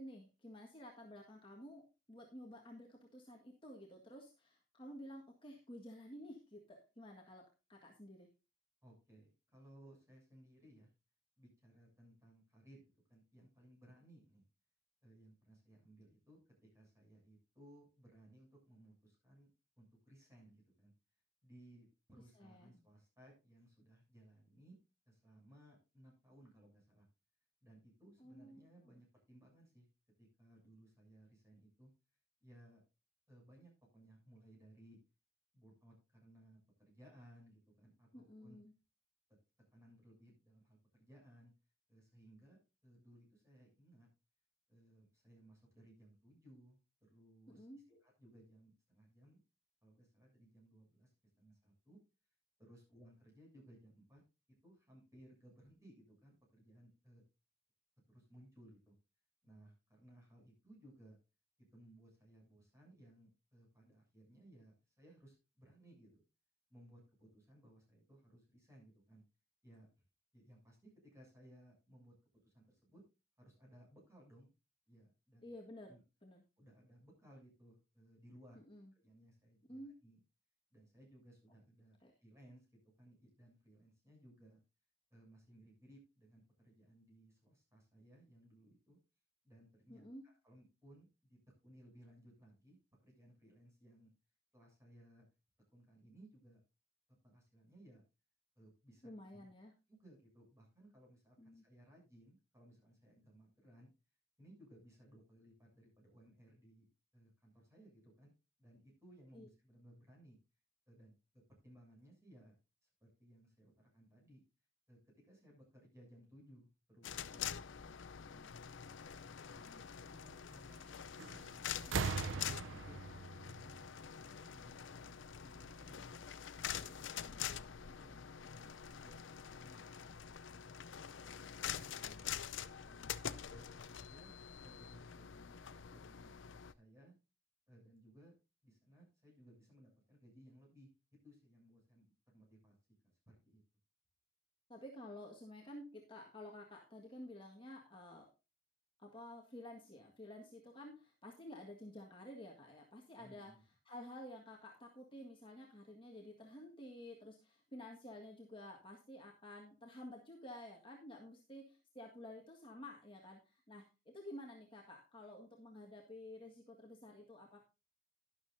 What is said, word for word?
Nih, gimana sih latar belakang kamu buat nyoba ambil keputusan itu gitu? Terus kamu bilang, "Oke, gue jalanin nih," gitu. Gimana kalau Kakak sendiri? Oke, kalau saya sendiri ya, bicara tentang karir gitu kan, yang paling berani nih, eee, yang pernah saya ambil itu ketika saya itu berani untuk memutuskan untuk resign gitu kan, di perusahaan Resign. swasta yang sudah jalani, eee, selama enam tahun kalau nggak salah. Dan itu sebenarnya Oh, banyak pertimbangan sih ketika dulu saya resign itu. Ya, eee, banyak pokoknya mulai dari burnout karena pekerjaan gitu kan, ataupun mhm. Te tekanan berlebih dalam hal pekerjaan, eee, sehingga, eee, dulu itu saya ingat, eee, saya masuk dari jam tujuh terus Mhm. istirahat juga jam setengah jam, kalau nggak salah dari jam dua belas sampai setengah satu, terus pulang kerja juga jam empat itu hampir nggak berhenti gitu kan pekerjaan, eee, terus muncul gitu. Nah, karena hal itu juga itu membuat saya bosan yang, eee, pada akhirnya ya saya harus berani gitu, membuat keputusan bahwa saya itu harus resign gitu kan. Ya, ya yang pasti ketika saya membuat keputusan tersebut harus ada bekal dong, ya dan Iya, bener itu bener. udah ada bekal gitu, eee, di luar Mhm. pekerjaan yang saya Mmm, jalani. Dan saya juga sudah ada oke. freelance gitu kan, i dan freelance-nya juga, eee, masih mirip-mirip dengan pekerjaan di swasta saya yang dulu itu. Dan ternyata Mhm. kalaupun ditekuni lebih lanjut lagi, pekerjaan freelance yang telah saya tekunkan ini juga, eee, penghasilannya ya, eee, bisa Lumayan dibilang ya? juga gitu. Bahkan kalau misalkan Mmm. saya rajin, kalau misalkan saya nggak mageran, ini juga bisa dua kali lipat daripada U M R di, eee, kantor saya gitu kan. Dan itu yang membuat saya benar-benar berani, eee, dan, eee, pertimbangannya sih ya seperti yang saya utarakan tadi, eee, ketika saya bekerja jam tujuh terus pulang sampai jam dua belas itu itu betul-betul hampir setengah hari gitu kan, itu benar-benar betul-betul bekerja gitu dan ya memang secara fisik itu capek gitu. Nah, eee, kemudian, eee, dengan adanya pekerjaan freelance saya, eee, dan juga di sana saya juga bisa mendapatkan gaji yang lebih, itu sih yang membuat saya termotivasi, Kak, seperti itu. Tapi kalau semuanya kan kita kalau Kakak tadi kan bilangnya, eee, apa, freelance ya, freelance itu kan pasti nggak ada jenjang karir ya, Kak, ya. Pasti Iya ada iya. hal-hal yang Kakak takuti, misalnya karirnya jadi terhenti, terus finansialnya juga pasti akan terhambat juga ya kan, nggak mesti setiap bulan itu sama ya kan. Nah, itu gimana nih Kakak kalau untuk menghadapi resiko terbesar itu? Apa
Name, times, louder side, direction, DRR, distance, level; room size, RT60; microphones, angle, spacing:
voice 1, 0.0-8.3 22.2-22.7 28.2-28.6 38.1-38.7 47.5-47.8 75.4-75.9 76.2-76.4 78.5-78.9 79.7-79.9 82.0-82.1 89.9-90.3 99.0-99.7 101.4-101.6 109.3-109.5 144.7-148.3 149.0-153.5 153.8-167.6, left 1 dB, 25° left, 0 dB, 1.7 m, -52 dB
voice 2, 8.8-10.9 11.4-12.8 13.1-14.4 15.0-16.4 16.7-19.5 19.8-20.9 21.4-24.8 25.1-27.1 27.6-29.9 30.2-31.9 32.4-32.8 33.3-35.0 35.5-38.6 39.7-41.5 41.9-44.1 44.7-46.8 47.1-49.4 49.8-51.1 51.4-52.0 52.6-54.2 54.6-57.2 58.1-58.9 59.4-61.2 61.7-66.2 66.7-69.2 69.6-69.9 70.3-72.1 72.4-73.0 73.4-74.5 74.9-75.5 75.9-76.0 76.6-78.6 79.0-80.2 80.7-82.0 82.2-82.6 83.0-84.6 85.1-89.0 89.4-92.8 93.0-94.1 94.5-95.2 95.7-96.6 97.2-98.0 98.6-99.5 99.9-103.9 104.4-106.9 107.1-108.3 108.6-110.4 110.9-112.6 113.0-114.4 114.9-115.0 115.2-119.0 119.5-119.8 120.1-120.8 121.3-123.8 124.2-125.0 125.4-126.1 126.8-130.6 131.2-132.4 132.8-137.1 137.7-138.3 138.6-142.7 143.0-143.6 153.2-153.6, right 1 dB, 15° right, -1 dB, 7.7 m, -62 dB
sound 1, 117.0-136.7, left 8 dB, 75° left, 0.6 m, -46 dB
sound 2, 121.2-121.5 121.8-124.6 125.7-125.8, right 5 dB, 80° right, 0.7 m, -40 dB
12.0 x 11.5 x 2.7 m, 0.28 s
head